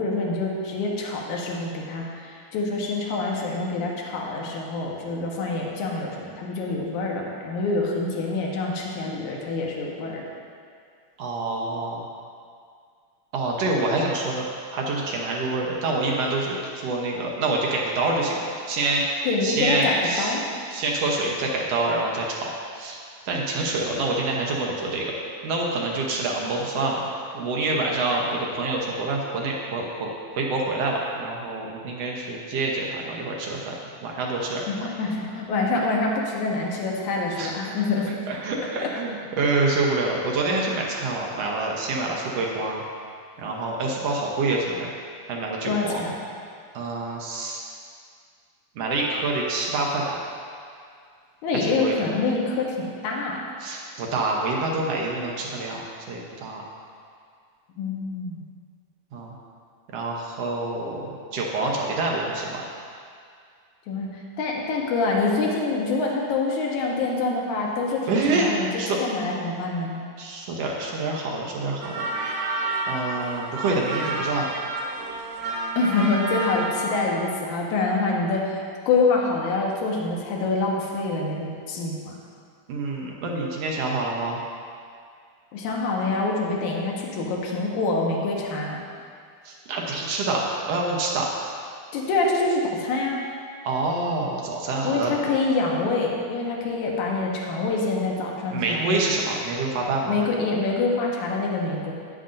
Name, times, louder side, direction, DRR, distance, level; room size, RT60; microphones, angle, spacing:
voice 1, 0.0-10.2 19.2-20.4 34.7-38.1 38.8-38.9 45.6-46.1 51.4-53.4 57.8-58.4 63.9-70.0 75.8-82.1 85.5-88.8 91.9-93.2 94.8-99.0 100.1-101.9, left 3 dB, 70° left, -1 dB, 2.4 m, -26 dB
voice 2, 11.2-12.0 13.3-14.4 14.7-19.0 19.4-20.3 20.7-23.0 23.2-25.2 25.4-33.7 34.0-34.7 37.4-37.5 38.3-42.8 43.4-44.9 45.3-46.0 46.7-47.6 48.8-50.2 51.6-51.9 53.6-56.6 59.1-59.3 59.9-62.6 68.1-68.5 68.8-69.0 70.2-72.0 72.9-74.5 82.7-84.4 89.4-91.3 93.6-95.1 98.5-100.2, right 2 dB, 70° right, -1 dB, 1.6 m, -26 dB
sound 1, 71.8-77.2, right 2 dB, 85° right, 2.7 m, -30 dB
11.5 x 9.9 x 2.6 m, 2.2 s
omnidirectional pair, 3.8 m